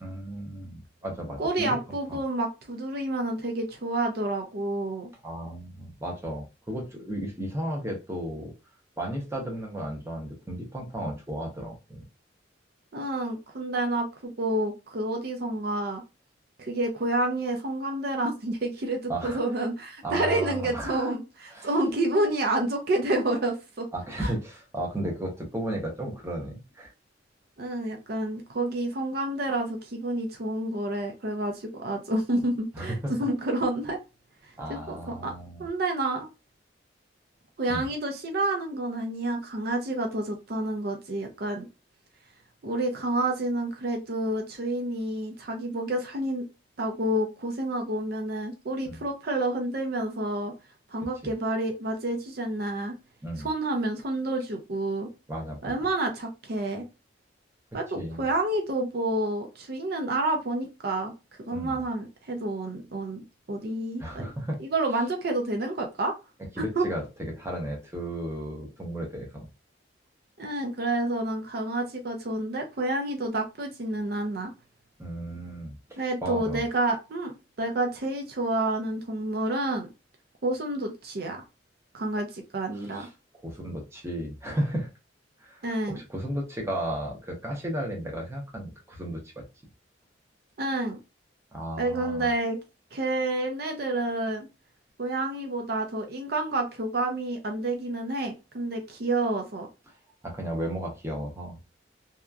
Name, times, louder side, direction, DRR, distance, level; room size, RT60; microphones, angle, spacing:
voice 1, 0.0-1.8 2.1-2.2 5.2-8.5 9.0-12.0 19.1-19.4 20.0-21.1 21.5-21.7 23.9-26.9 32.7-33.1 34.6-35.6 37.7-37.8 48.9-49.0 53.2-53.5 55.3-55.7 57.9-58.3 61.5-61.8 64.0-64.6 66.4-69.5 75.0-76.6 82.9-83.1 83.4-84.9 85.4-89.4 91.5-92.3 100.2-101.6, right 1 dB, 15° right, -1 dB, 0.7 m, -34 dB
voice 2, 1.4-5.1 12.9-16.0 16.6-23.9 24.2-24.3 27.6-34.0 34.4-35.3 35.6-36.3 37.6-41.6 42.6-46.4 46.8-50.5 50.9-52.9 53.4-55.1 55.6-56.8 57.7-61.1 61.5-63.2 63.5-64.3 64.6-66.1 66.6-66.8 70.4-74.5 76.0-79.9 80.4-81.4 81.9-83.1 85.6-86.0 90.6-91.0 91.8-92.6 92.9-94.5 95.0-99.7, right 2 dB, 55° right, 4 dB, 0.5 m, -29 dB
2.8 x 2.3 x 2.3 m, 0.28 s
head